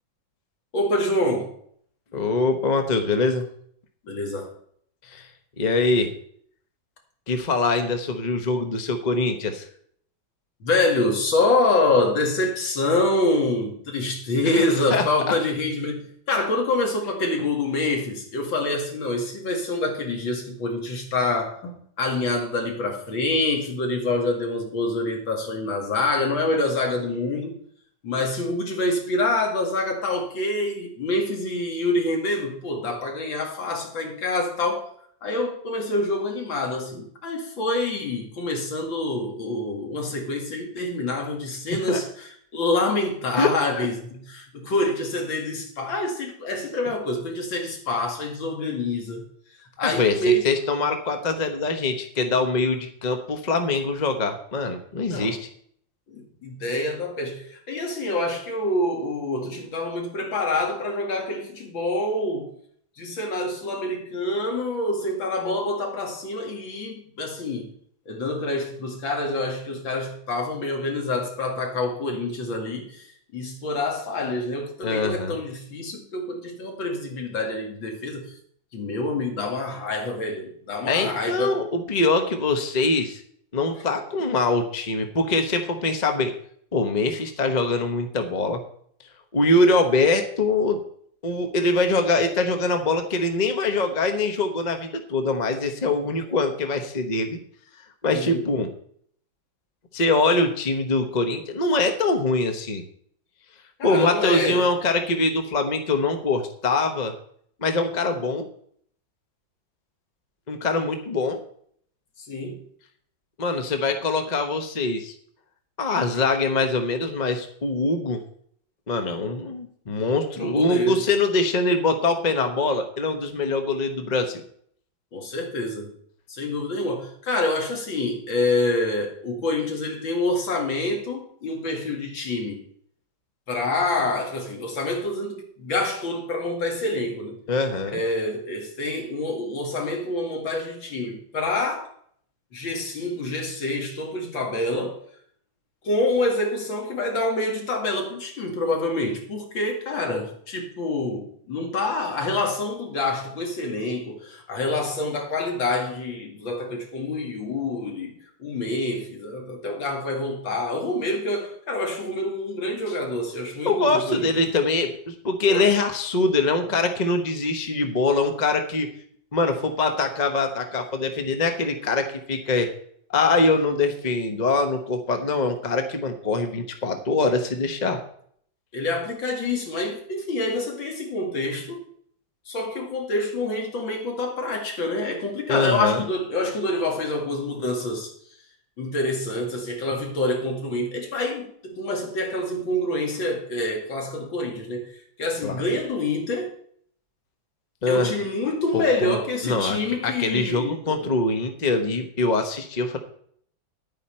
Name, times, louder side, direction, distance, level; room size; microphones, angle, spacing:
voice 1, 0.7-1.5 4.1-4.5 10.6-27.6 28.0-34.9 35.2-49.3 49.8-50.4 55.0-55.4 56.1-62.5 63.0-67.7 68.1-78.3 78.7-81.6 98.1-98.4 103.8-104.6 112.2-112.6 120.4-121.0 125.1-125.9 126.3-132.6 133.5-137.4 137.9-141.9 142.5-145.0 145.8-158.1 158.4-164.3 165.5-165.7 178.7-181.8 182.5-188.1 188.8-196.6 197.9-201.1, left 2 dB, 75° left, 2.7 m, -26 dB
voice 2, 2.1-3.4 5.1-5.3 5.6-6.1 7.3-9.7 14.4-14.6 14.9-15.3 41.9-42.0 43.4-43.9 49.8-55.5 74.8-75.4 80.9-83.2 83.5-86.3 86.7-88.6 89.3-90.8 91.2-97.4 98.0-98.7 99.9-102.8 103.8-107.1 107.6-108.5 110.5-111.4 113.4-115.1 115.8-118.2 118.9-124.4 137.5-138.0 163.6-168.9 169.3-172.7 173.1-178.0 185.5-186.0 195.4-195.6 197.8-198.1 198.7-199.8 200.0-203.0, left 3 dB, 30° left, 0.9 m, -23 dB
10.5 x 9.1 x 4.4 m
omnidirectional pair, 2.1 m